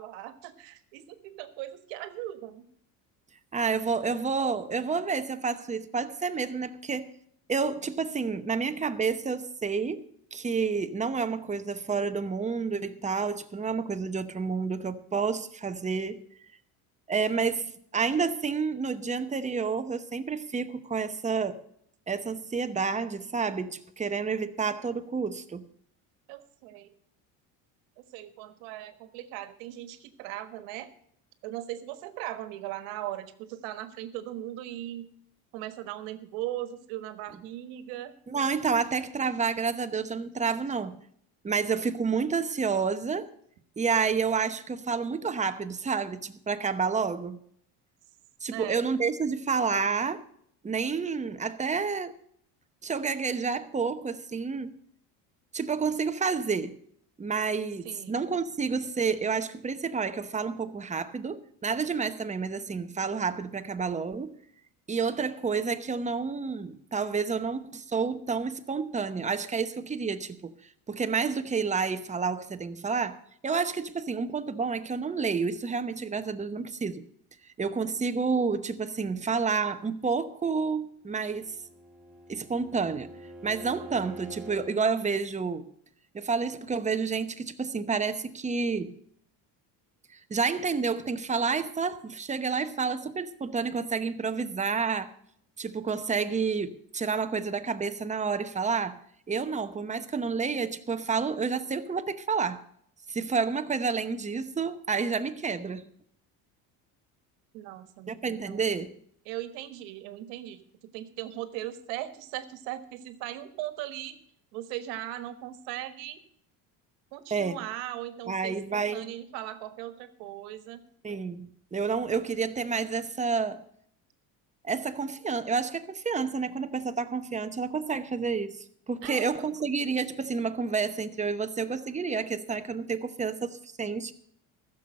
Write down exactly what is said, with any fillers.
Isso sim são coisas que ajudam. Ah, eu vou, eu vou, eu vou ver se eu faço isso. Pode ser mesmo, né? Porque eu, tipo assim, na minha cabeça eu sei que não é uma coisa fora do mundo e tal, tipo, não é uma coisa de outro mundo que eu posso fazer. É, mas ainda assim, no dia anterior, eu sempre fico com essa, essa ansiedade, sabe? Tipo, querendo evitar a todo custo. Eu sei, eu sei o quanto é complicado. Tem gente que trava, né? Eu não sei se você trava, amiga, lá na hora. Tipo, tu tá na frente de todo mundo e começa a dar um nervoso, frio na barriga. Não, então, até que travar, graças a Deus, eu não travo, não. Mas eu fico muito ansiosa e aí eu acho que eu falo muito rápido, sabe? Tipo, pra acabar logo. Tipo, eu É, não deixo de falar, nem até se eu gaguejar é pouco, assim. Tipo, eu consigo fazer, mas não sim. consigo ser. Eu acho que o principal é que eu falo um pouco rápido, nada demais também, mas assim, falo rápido pra acabar logo. E outra coisa é que eu não, talvez eu não sou tão espontânea. Acho que é isso que eu queria, tipo, porque mais do que ir lá e falar o que você tem que falar, eu acho que, tipo assim, um ponto bom é que eu não leio. Isso realmente, graças a Deus, não preciso. Eu consigo, tipo assim, falar um pouco mais espontânea, mas não tanto, tipo, eu- igual eu vejo. Eu falo isso porque eu vejo gente que, tipo assim, parece que já entendeu o que tem que falar e só chega lá e fala super espontâneo, consegue improvisar, tipo, consegue tirar uma coisa da cabeça na hora e falar. Eu não, por mais que eu não leia, tipo, eu falo, eu já sei o que eu vou ter que falar. Se for alguma coisa além disso, aí já me quebra. Nossa, Deu pra amiga, não. entender? Eu entendi, eu entendi. Tipo, tu tem que ter um roteiro certo, certo, certo, porque se sair um ponto ali, você já não consegue É. continuar, ou então ser Aí vai. espontâneo e falar qualquer outra coisa. Sim. Eu não, eu queria ter mais essa essa confiança. Eu acho que é confiança, né? Quando a pessoa tá confiante, ela consegue fazer isso. Porque eu É, conseguiria, tipo assim, numa conversa entre eu e você, eu conseguiria. A questão é que eu não tenho confiança o suficiente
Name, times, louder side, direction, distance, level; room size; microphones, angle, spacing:
voice 1, 0.0-2.7 26.3-26.9 28.1-30.9 31.4-35.1 35.5-38.1 48.5-48.9 57.8-58.2 107.5-108.6 109.2-110.6 110.9-114.2 114.5-116.2 117.1-120.8 129.0-129.3, right 14 dB, 80° right, 1.4 m, -38 dB
voice 2, 3.5-7.1 7.5-10.0 10.3-16.2 17.1-21.6 22.1-25.7 38.3-41.0 41.4-43.3 43.8-47.4 48.4-50.2 50.6-52.1 52.8-54.7 55.5-56.8 57.2-64.3 64.9-70.5 70.9-73.2 73.4-77.0 77.6-81.5 82.3-83.1 83.4-85.7 86.1-89.0 90.3-95.1 95.6-99.0 99.3-102.6 103.1-105.9 108.1-108.9 117.3-117.6 118.3-119.1 121.0-123.6 124.6-134.1, right 5 dB, 15° right, 0.9 m, -29 dB
Bowed string instrument, 81.1-84.8, right 1 dB, ahead, 2.5 m, -46 dB
14.5 x 7.2 x 6.5 m
cardioid pair, 120°, 43 cm